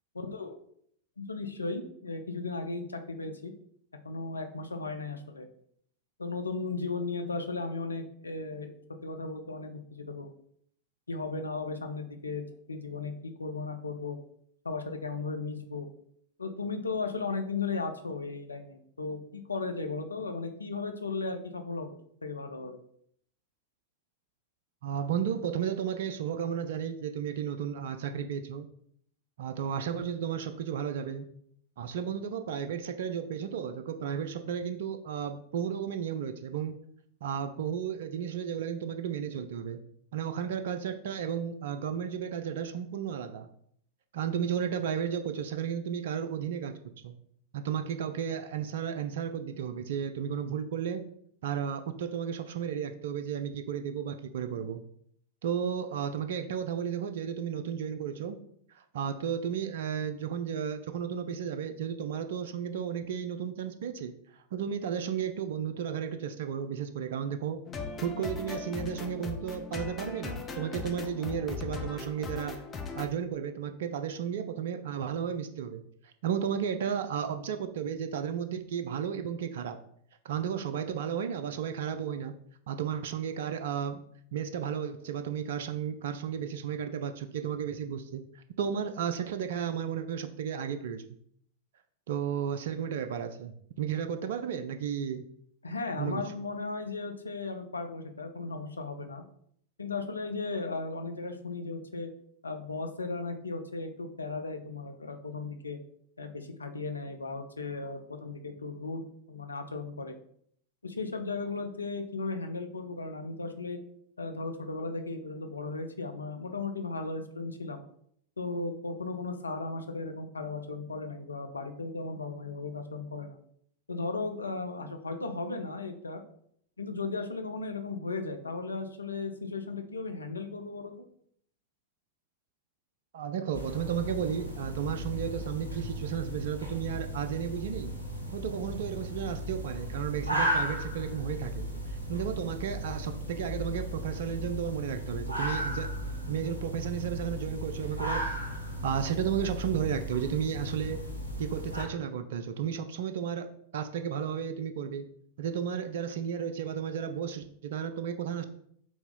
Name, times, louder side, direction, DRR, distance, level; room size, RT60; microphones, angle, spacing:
voice 1, 0.1-0.6 1.2-3.5 4.0-5.5 6.2-8.7 9.0-10.3 11.1-12.4 12.7-14.2 14.6-15.9 16.4-22.8 95.6-99.2 99.8-102.1 102.4-105.8 106.2-110.1 110.8-113.8 114.2-117.8 118.4-123.4 123.9-126.2 126.8-130.9, left 3 dB, 75° left, 6 dB, 0.5 m, -36 dB
voice 2, 24.8-28.7 29.4-31.3 31.8-36.7 37.2-39.8 40.1-43.5 44.1-46.7 47.0-47.1 47.5-51.0 51.4-54.8 55.4-58.4 58.7-67.6 68.0-72.6 73.0-75.8 76.2-79.8 80.2-82.3 82.7-84.0 84.3-91.0 92.1-95.3 96.0-96.2 133.1-137.9 138.3-145.9 146.3-151.0 151.4-155.1 155.4-158.4, right 8 dB, 55° right, 8 dB, 0.3 m, -33 dB
sound 1, 67.7-73.1, left 4 dB, 20° left, 0.5 m, -39 dB
sound 2, 133.5-151.8, equal, 80° right, 0.8 m, -36 dB
4.0 x 2.8 x 3.7 m, 0.65 s
figure-of-eight pair, 90°, 0 cm